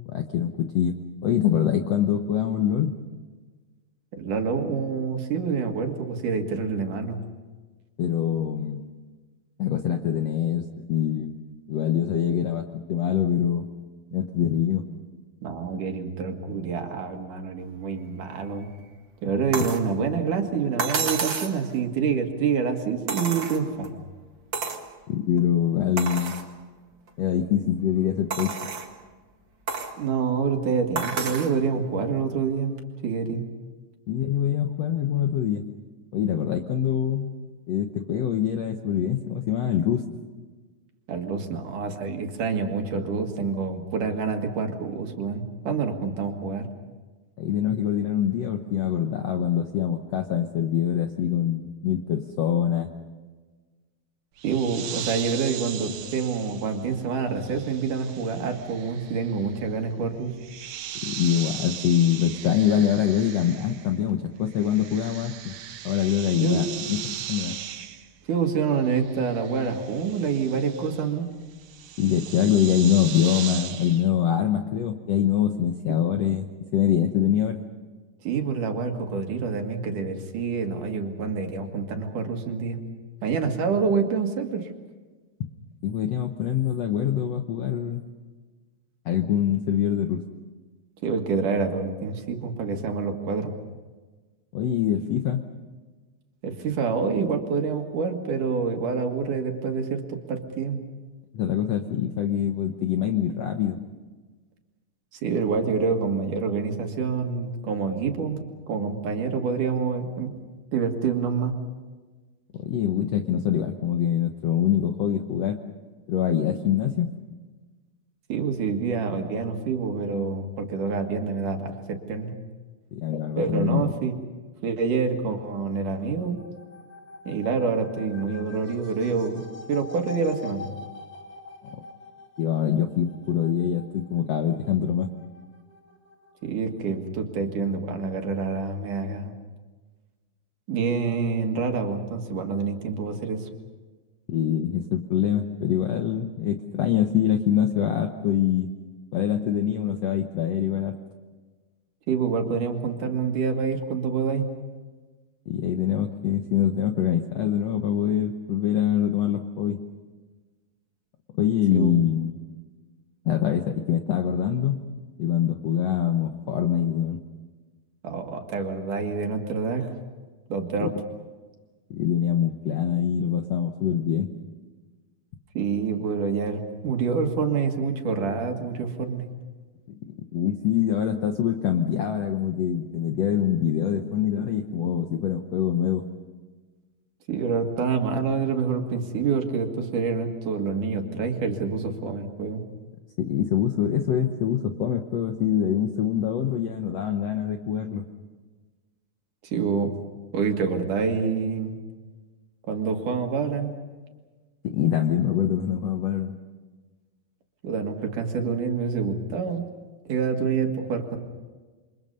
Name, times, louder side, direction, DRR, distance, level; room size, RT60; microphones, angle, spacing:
voice 1, 0.1-0.9 1.2-2.9 8.0-8.8 9.6-11.3 11.7-13.6 14.1-14.8 19.5-19.6 25.1-26.4 27.2-28.5 34.1-35.6 36.1-37.3 37.7-40.0 47.4-52.9 61.0-65.5 65.8-67.0 67.3-67.5 72.0-76.5 76.7-77.6 85.8-88.0 89.0-90.2 94.5-95.4 101.3-103.8 112.6-115.6 116.1-117.1 122.9-123.9 132.4-135.1 144.3-148.7 149.1-150.9 155.5-159.8 161.4-162.3 163.2-164.8 165.2-167.2 170.8-170.9 171.9-174.3 179.9-186.0 193.2-198.0 204.6-206.3, left 10 dB, 70° left, 5 dB, 1.6 m, -24 dB
voice 2, 4.1-7.2 15.4-18.7 19.2-23.9 30.0-32.8 33.0-33.4 41.1-46.7 54.4-60.3 63.7-63.8 66.4-66.6 68.3-71.3 75.9-76.0 78.2-82.8 83.2-84.7 91.0-93.5 96.4-100.8 105.2-110.3 110.7-111.6 118.3-122.3 123.4-124.1 124.6-126.4 127.3-129.4 129.7-130.7 136.4-139.3 140.7-143.5 152.1-154.5 161.7-161.9 168.0-169.9 170.5-170.9 175.5-179.3 187.3-192.6 199.4-199.9 200.3-201.7 202.7-203.7 207.6-209.6 210.1-211.2, right 5 dB, 60° right, 4 dB, 3.2 m, -27 dB
sound 1, 19.5-19.9 20.8-21.6 23.1-23.9 24.5-24.9 25.4-25.5 26.0-26.5 27.1-27.2 28.3-28.9 29.7-30.0 31.0-31.5 32.8-32.9, right 5 dB, 40° right, 2.0 m, -30 dB
sound 2, 54.4-64.1 64.4-74.1, right 11 dB, 80° right, 2.8 m, -39 dB
sound 3, 125.7-137.0, left 3 dB, 25° left, 2.5 m, -46 dB
28.5 x 24.5 x 5.5 m, 1.3 s
omnidirectional pair, 4.3 m